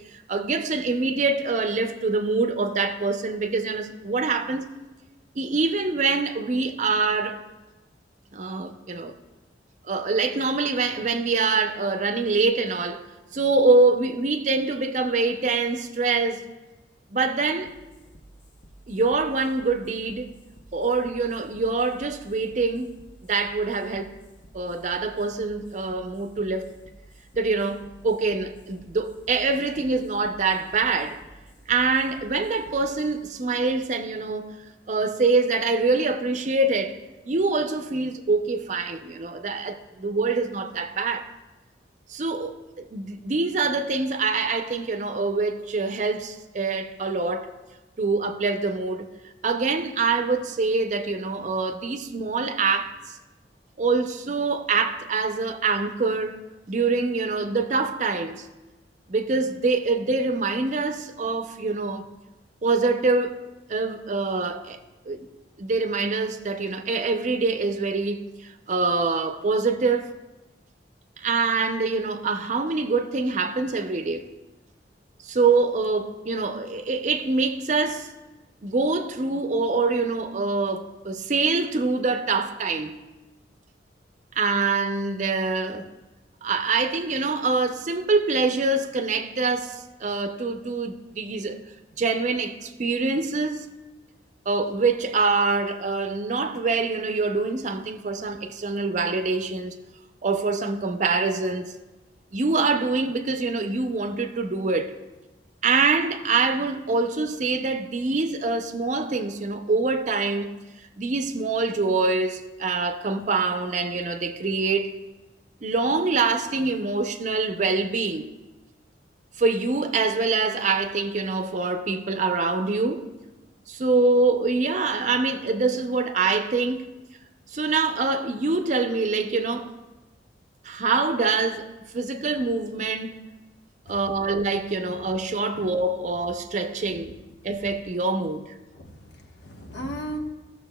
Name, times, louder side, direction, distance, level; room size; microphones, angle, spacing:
voice 1, 0.0-4.7 5.4-7.4 8.3-9.1 9.8-13.0 13.3-16.4 17.1-17.7 18.9-20.3 20.7-22.9 23.3-24.1 24.5-26.7 27.4-31.2 31.7-34.5 34.9-37.0 37.2-41.3 42.1-47.5 48.0-49.1 49.4-53.2 53.8-56.4 56.7-58.5 59.1-62.1 62.6-63.3 63.7-64.8 65.1-65.3 65.6-70.1 71.2-74.2 75.2-78.1 78.6-83.0 84.3-85.9 86.4-91.6 92.0-93.7 94.5-99.7 100.2-101.7 102.3-104.9 105.6-110.5 111.0-114.9 115.6-118.3 119.4-123.1 123.7-126.8 127.5-129.7 130.6-131.7 131.9-133.1 133.9-137.1 137.4-138.5, right 3 dB, 45° right, 0.5 m, -25 dB
sound 1, 17.7-34.7, right 1 dB, 50° left, 0.7 m, -52 dB
voice 2, 138.7-140.2, right 1 dB, 80° left, 1.0 m, -36 dB
14.0 x 6.5 x 2.2 m
head